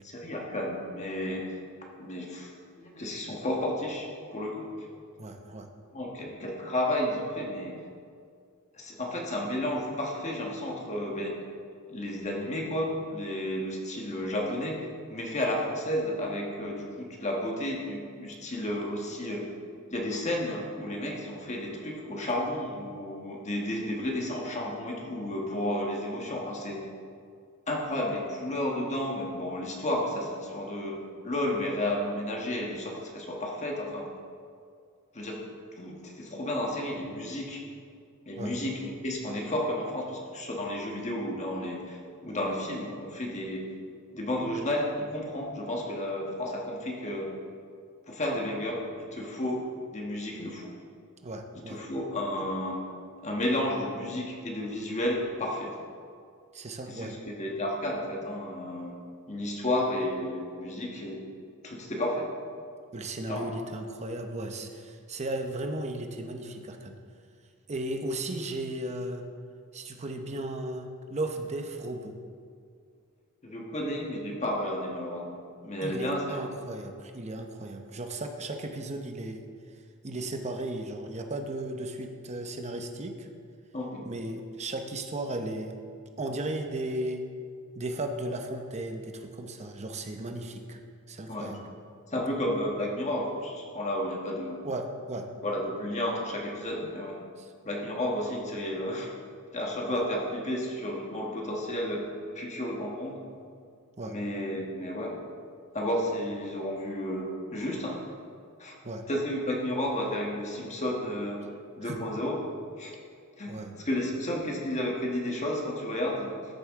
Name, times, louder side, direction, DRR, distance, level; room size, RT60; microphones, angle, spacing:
voice 1, 0.0-1.4 2.0-2.5 2.8-4.0 4.3-4.7 5.9-7.8 8.7-11.4 11.9-14.8 15.1-19.5 19.9-26.8 27.7-31.0 31.2-34.1 35.1-35.4 35.8-37.6 38.3-43.6 44.1-47.3 48.1-48.8 49.1-49.6 49.9-50.7 51.7-52.9 53.2-55.7 56.9-58.9 59.3-61.2 61.6-62.3 63.3-63.4 73.4-76.4 83.7-84.1 91.3-91.5 92.1-94.6 95.4-97.2 97.6-99.1 99.5-102.0 102.3-103.2 104.1-105.3 105.7-108.0 108.6-108.7 109.1-111.4 111.8-112.4 112.8-112.9 113.4-116.3, left 1 dB, 35° left, -1 dB, 1.4 m, -32 dB
voice 2, 5.2-5.7 38.4-38.5 51.2-51.8 56.5-57.2 62.9-66.9 67.7-69.2 69.7-72.2 75.8-79.5 80.0-83.3 84.0-85.8 86.2-87.3 87.8-90.8 91.1-91.6 94.6-95.3 97.4-97.5 104.0-104.2 108.8-109.0 111.8-112.0 113.5-113.7, right 1 dB, 30° right, 4 dB, 0.8 m, -35 dB
13.5 x 7.0 x 3.6 m, 2.2 s
head